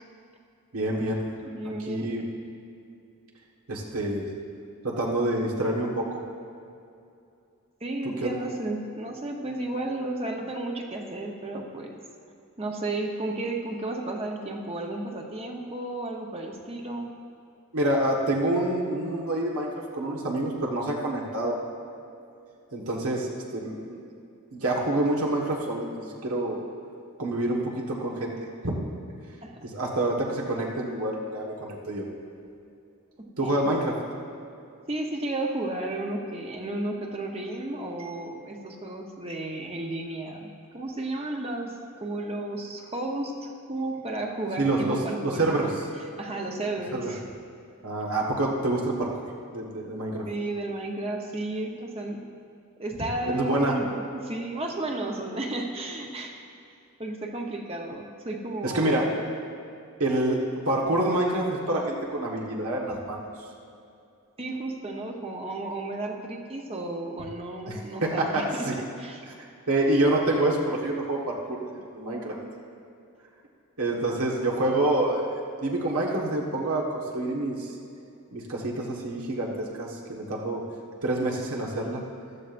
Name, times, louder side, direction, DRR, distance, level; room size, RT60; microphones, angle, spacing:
voice 1, 0.7-1.2 1.6-2.2 3.7-4.3 4.8-6.2 8.2-8.3 17.7-21.6 22.7-24.0 24.5-26.6 27.2-28.3 28.6-28.8 29.6-32.0 33.4-34.0 44.6-45.0 45.2-45.7 46.9-47.1 47.8-49.1 49.5-50.3 53.3-53.7 58.6-59.0 60.0-63.3 67.7-68.7 69.7-71.6 71.9-72.4 73.8-77.7 78.3-80.6 81.0-82.0, right 1 dB, 85° right, -2 dB, 1.5 m, -27 dB
voice 2, 1.4-2.2 7.8-12.0 12.6-17.2 29.4-29.6 33.4-33.7 34.9-41.7 42.0-45.7 46.2-47.2 50.3-52.2 52.8-56.3 57.0-59.0 64.4-69.3, right 2 dB, 25° right, 1 dB, 0.9 m, -33 dB
15.0 x 12.5 x 2.6 m, 2.6 s
head